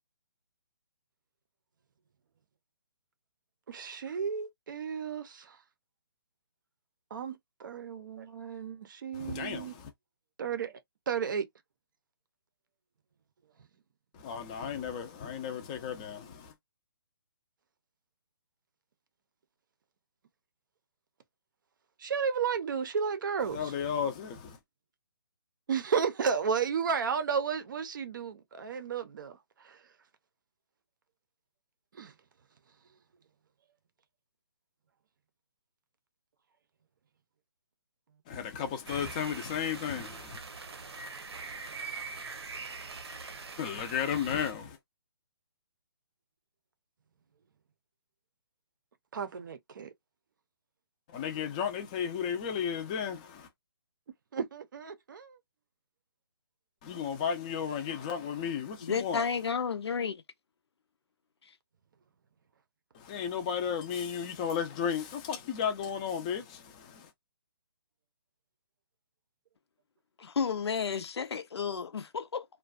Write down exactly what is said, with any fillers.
She is. I'm thirty-one. She. Damn. thirty, thirty-eight. Oh no, I ain't never, I ain't never take her down. She don't even like dudes. She like girls. No, they all say. Well, you right. I don't know what what she do. I ain't up there. I had a couple studs tell me the same thing. Look at him now. Popping that cat. When they get drunk, they tell you who they really is then. You gonna invite me over and get drunk with me. What you this want? This ain't gonna drink. There ain't nobody there. Me and you, you told let's drink. What the fuck you got going on, bitch? Oh, man, shut up.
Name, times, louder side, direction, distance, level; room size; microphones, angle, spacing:
voice 1, 3.7-5.6 7.1-7.3 7.6-9.8 10.4-10.7 11.1-11.4 22.0-23.7 25.7-29.4 29.6-29.8 32.0-32.1 49.1-49.9 54.3-55.4, right 6 dB, 50° right, 0.5 m, -33 dB
voice 2, 9.1-9.9 14.1-16.5 23.5-24.6 38.3-40.4 43.6-44.8 51.1-53.5 56.8-59.2 62.9-67.1, left 7 dB, 20° left, 0.4 m, -34 dB
sound 1, 38.9-44.5, right 4 dB, 85° right, 0.7 m, -43 dB
voice 3, 58.8-60.2 70.2-72.5, left 6 dB, 85° left, 0.6 m, -32 dB
2.5 x 2.2 x 2.3 m
hypercardioid pair, 160°, 13 cm